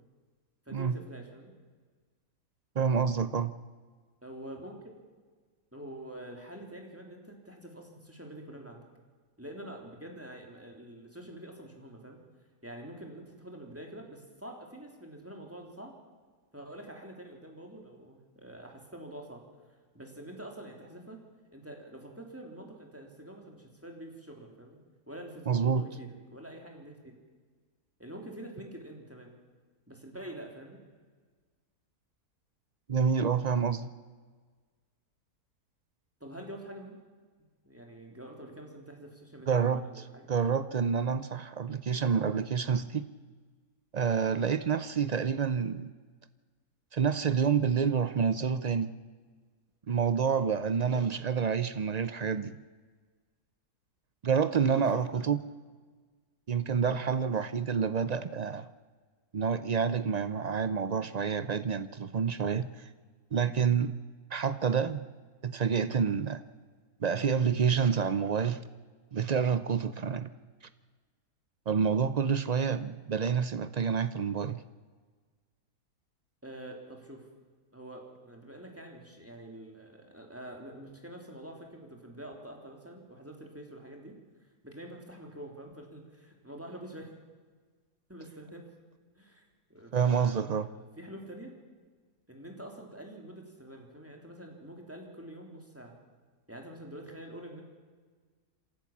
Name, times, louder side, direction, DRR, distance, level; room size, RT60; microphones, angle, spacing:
voice 1, 0.6-1.5 4.2-5.0 5.7-8.8 9.4-12.2 12.6-15.9 16.5-19.4 19.9-21.2 21.5-24.8 25.1-27.1 28.0-29.3 29.9-30.8 36.2-37.0 37.6-40.3 50.9-51.3 54.5-54.8 55.1-55.3 76.4-77.3 77.7-84.1 84.6-87.1 88.1-88.7 89.1-89.4 89.7-90.4 90.7-91.5 92.3-95.9 96.5-97.6, right 1 dB, 10° right, 1 dB, 3.4 m, -46 dB
voice 2, 2.8-3.5 25.5-25.9 32.9-33.9 39.5-39.8 40.3-43.1 43.9-45.9 46.9-48.9 49.9-52.6 54.2-55.4 56.5-58.7 59.3-62.9 63.3-63.9 64.3-65.0 65.4-66.4 67.0-68.6 69.1-70.3 71.7-74.6 89.9-90.7, right 6 dB, 75° right, 14 dB, 0.3 m, -28 dB
27.0 x 13.5 x 7.3 m, 1.5 s
omnidirectional pair, 1.6 m